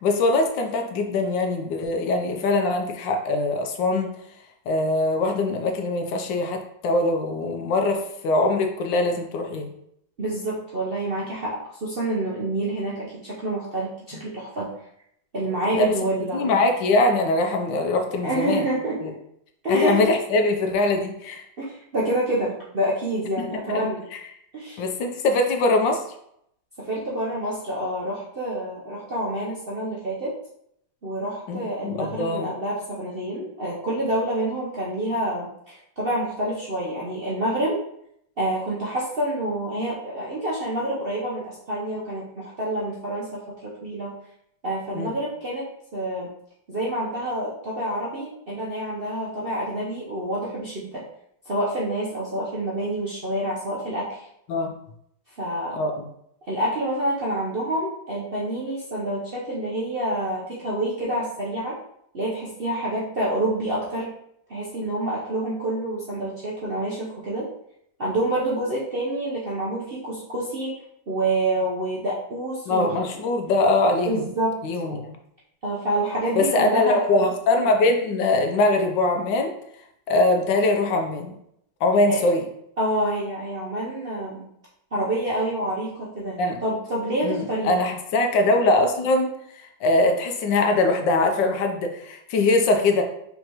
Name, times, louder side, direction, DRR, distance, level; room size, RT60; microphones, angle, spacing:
voice 1, 0.0-4.1 4.7-9.7 15.7-15.9 16.3-18.6 19.0-19.1 19.7-21.4 23.4-23.9 24.1-24.2 24.8-26.0 31.5-32.5 44.9-45.1 54.5-54.7 55.7-56.1 72.7-74.2 74.6-75.2 76.4-79.5 80.1-81.3 81.8-82.4 86.4-86.6 87.2-93.0, left 2 dB, 75° left, 4 dB, 1.3 m, -22 dB
voice 2, 10.2-14.7 15.3-16.5 18.2-19.0 19.6-20.0 21.6-24.1 24.5-24.8 26.8-30.3 31.0-37.8 38.4-44.1 44.6-45.7 45.9-46.3 46.7-51.0 51.5-54.3 55.4-55.8 56.5-61.7 62.1-64.1 64.5-67.5 68.0-70.8 71.1-72.9 74.1-74.6 74.9-75.0 75.6-77.0 82.1-82.2 82.8-84.4 84.9-87.9, right 1 dB, 50° right, -7 dB, 0.7 m, -27 dB
5.4 x 3.4 x 2.9 m, 0.74 s
omnidirectional pair, 2.1 m